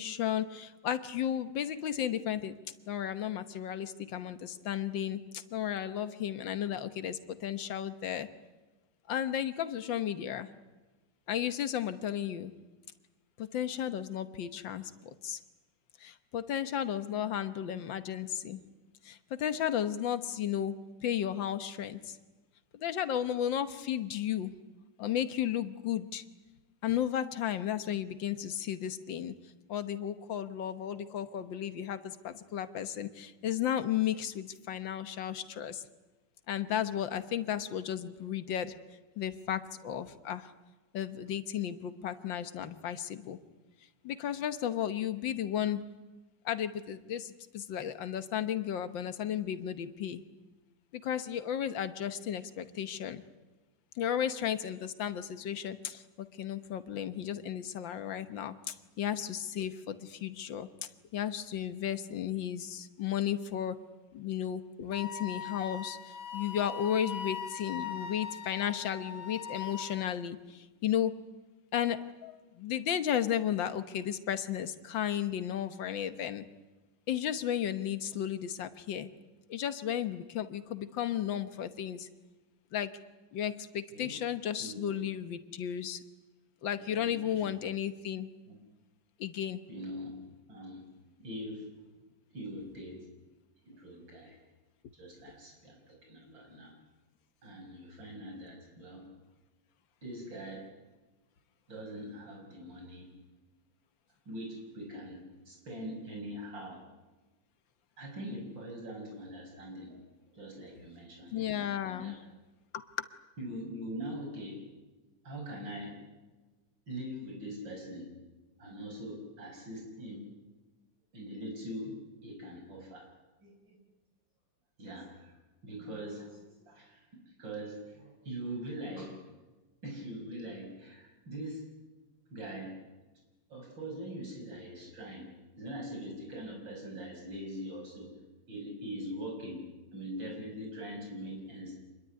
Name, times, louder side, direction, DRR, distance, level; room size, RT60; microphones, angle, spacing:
voice 1, 0.0-2.6 2.9-8.3 9.1-10.5 11.3-12.5 13.4-15.4 16.0-18.6 19.0-22.2 22.7-24.5 25.0-26.2 26.8-29.3 29.7-35.8 36.5-38.8 39.2-40.5 40.9-43.4 44.0-45.9 46.5-50.2 50.9-53.2 54.0-63.8 64.1-71.1 71.7-76.4 77.1-79.1 79.5-82.1 82.7-82.9 83.3-86.0 86.6-88.3 89.2-89.6 111.3-112.2 112.7-112.9, left 10 dB, 85° left, 11 dB, 1.9 m, -34 dB
Wind instrument woodwind instrument, 64.9-70.0, left 7 dB, 65° left, 1.9 m, -41 dB
voice 2, 84.6-84.9 86.7-87.6 88.5-88.6 89.7-90.1 90.5-90.8 91.2-91.7 92.3-93.1 93.7-94.4 94.9-96.8 97.4-99.1 100.0-100.6 101.7-103.1 104.3-106.8 108.0-110.0 110.3-111.7 112.0-112.2 113.4-114.6 115.2-116.0 116.9-118.1 118.6-120.3 121.1-122.0 122.2-123.1 123.4-123.8 124.8-125.3 125.6-127.1 127.4-129.2 129.8-131.6 132.3-132.7 133.5-135.3 135.6-138.2 138.5-139.7 139.9-141.8, equal, 85° right, 1 dB, 6.5 m, -42 dB
26.5 x 21.5 x 9.5 m, 1.2 s
omnidirectional pair, 2.0 m